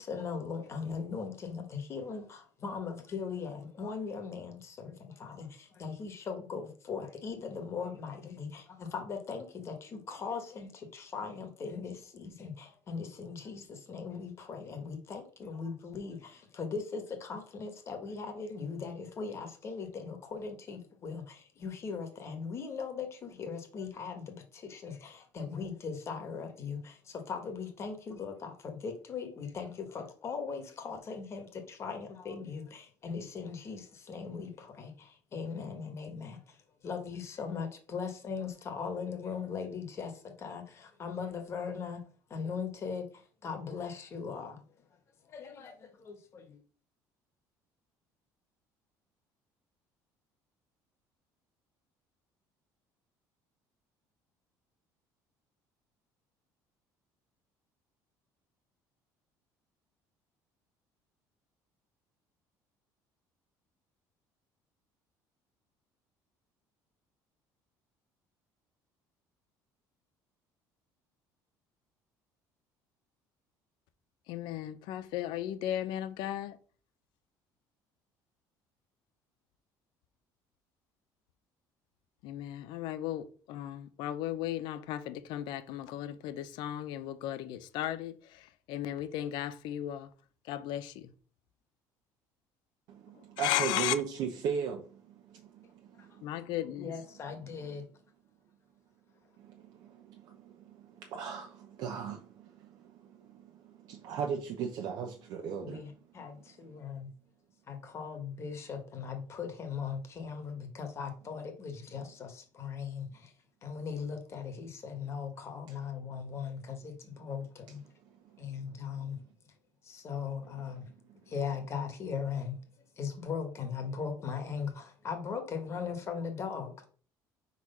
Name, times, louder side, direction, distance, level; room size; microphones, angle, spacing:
voice 1, 0.0-36.6 36.8-42.0 42.3-44.6 45.2-46.6 96.0-96.2 96.8-97.8 105.6-107.1 107.7-113.3 113.6-117.8 118.4-119.2 119.8-120.9 121.3-122.6 123.0-126.9, left 6 dB, 35° left, 1.5 m, -39 dB
voice 2, 74.3-76.6 82.2-90.1 90.5-91.1 93.4-94.0 96.2-96.9, left 12 dB, 75° left, 0.7 m, -35 dB
voice 3, 92.9-96.3 99.4-105.9, right 7 dB, 65° right, 1.0 m, -38 dB
4.6 x 4.1 x 5.5 m
cardioid pair, 145°, 8 cm